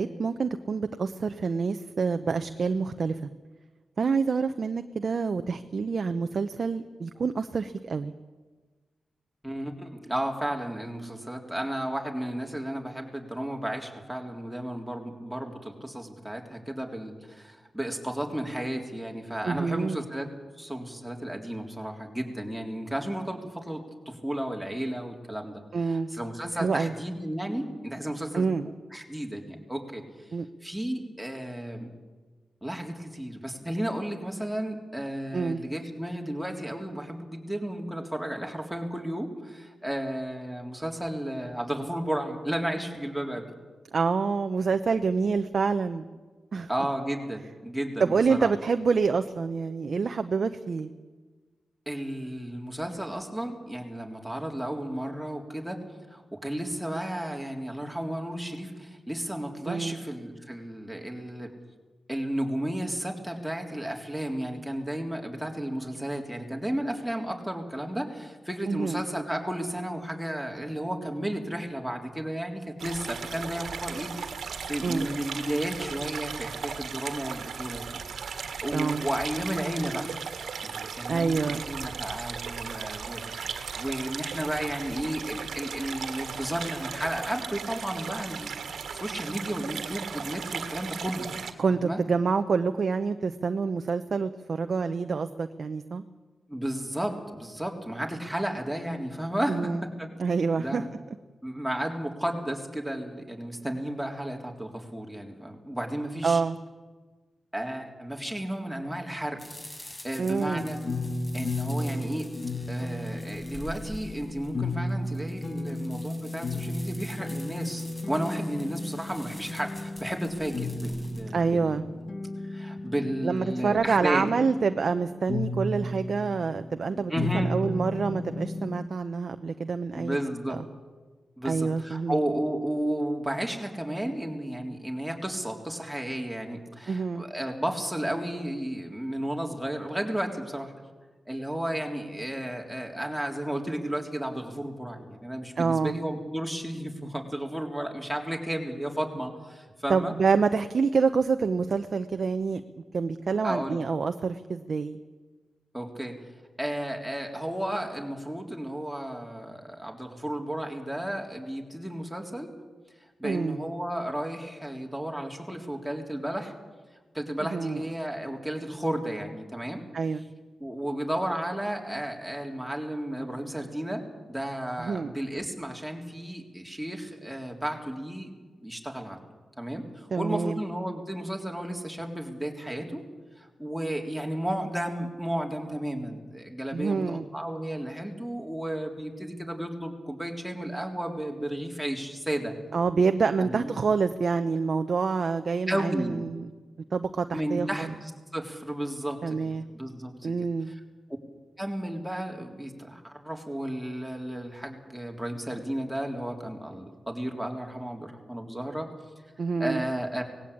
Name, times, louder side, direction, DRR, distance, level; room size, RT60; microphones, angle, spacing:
voice 1, 0.0-3.3 4.0-8.1 19.4-20.0 25.7-26.1 26.6-26.9 28.3-28.6 30.3-30.5 35.3-35.6 43.9-46.1 46.5-46.7 48.0-50.9 59.7-60.0 68.7-69.0 74.8-75.1 78.7-79.0 81.1-81.6 91.6-96.0 99.5-99.8 100.2-100.8 106.2-106.6 110.2-110.7 121.3-121.9 123.2-130.2 130.5-130.6 131.4-132.2 136.9-137.2 145.6-146.0 149.9-152.6 152.9-155.0 163.2-163.6 167.5-167.8 169.9-170.2 174.8-175.1 180.1-180.6 186.7-187.3 192.7-196.5 196.9-197.9 199.2-199.6 200.2-200.7 209.4-209.8, right 5 dB, 65° right, 8 dB, 0.8 m, -27 dB
voice 2, 9.4-20.3 20.6-30.0 30.6-31.9 32.6-43.5 46.7-48.5 51.9-55.8 56.1-61.5 62.1-77.8 78.2-80.1 80.6-88.6 88.9-91.3 91.7-92.0 96.5-100.1 100.6-100.9 101.4-106.4 107.5-109.4 109.8-110.8 111.3-112.3 112.7-121.9 122.4-124.3 127.1-127.5 129.9-130.6 131.4-140.7 141.3-150.1 153.4-153.8 155.7-156.2 156.6-162.5 163.2-166.5 167.1-169.8 170.6-178.3 178.6-179.2 179.6-183.0 183.4-192.5 193.4-193.7 195.7-196.2 197.3-200.3 200.7-200.8 201.6-208.9 209.6-210.2, right 1 dB, ahead, 1 dB, 3.7 m, -33 dB
sound 1, 72.8-91.5, right 6 dB, 85° right, 1.6 m, -37 dB
sound 2, 109.4-121.2, left 1 dB, 30° left, 6.3 m, -47 dB
sound 3, 110.5-128.9, left 2 dB, 45° left, 1.6 m, -34 dB
19.0 x 16.5 x 8.7 m, 1.3 s
cardioid pair, 60°, 0 cm